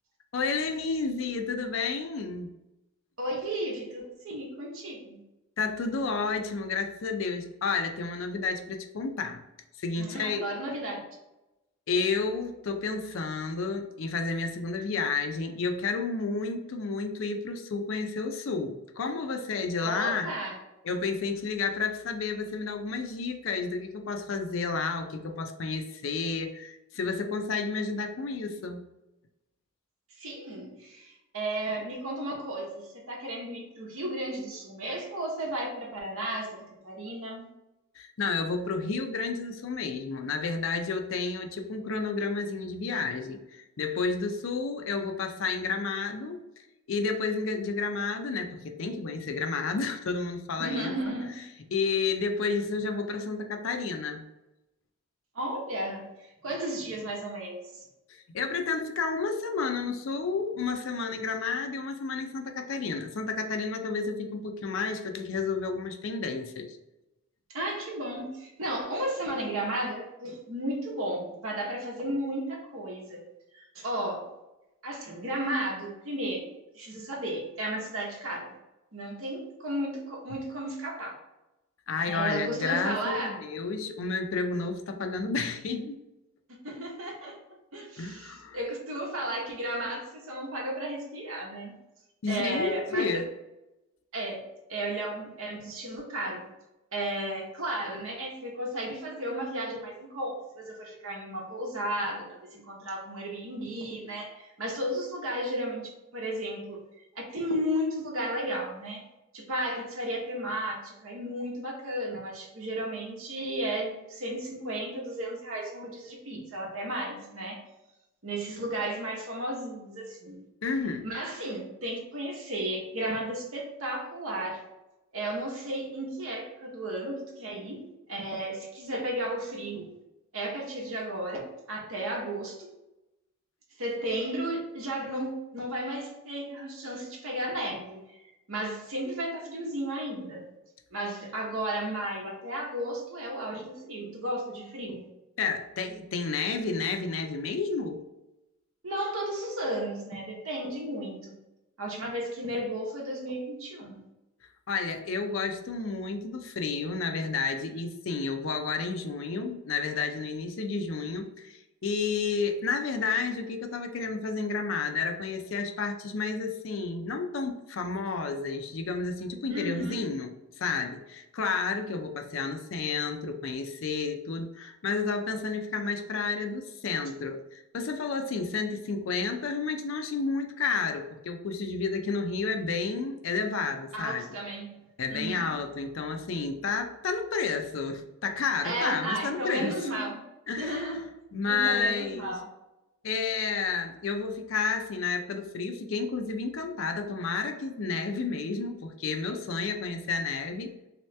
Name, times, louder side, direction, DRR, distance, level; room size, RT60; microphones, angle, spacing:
voice 1, 0.3-2.5 5.6-9.4 9.8-10.6 11.9-20.3 20.8-28.8 38.0-46.4 46.9-50.9 51.7-54.2 58.1-66.8 81.9-86.0 88.0-88.6 92.2-93.3 120.6-121.1 145.4-148.1 154.7-184.4 185.0-189.8 190.5-190.8 191.3-192.4 193.0-200.9, left 4 dB, 65° left, 5 dB, 0.4 m, -31 dB
voice 2, 3.2-5.2 10.0-11.0 19.8-20.6 30.2-37.5 50.5-51.3 55.3-57.9 67.5-73.2 73.5-74.3 74.8-76.5 76.7-78.6 78.9-81.1 82.0-83.4 86.6-87.4 87.7-91.7 92.3-93.2 94.1-96.4 96.9-106.8 107.1-109.0 109.3-117.6 118.2-120.4 121.0-124.6 125.1-129.9 130.3-132.7 133.8-138.0 138.5-140.5 140.9-145.1 148.8-151.4 151.8-154.1 169.5-170.0 183.9-184.7 185.1-185.5 188.6-190.2 190.6-191.1 191.5-192.4, right 1 dB, 75° right, -1 dB, 1.0 m, -34 dB
3.1 x 2.9 x 3.2 m, 0.95 s
head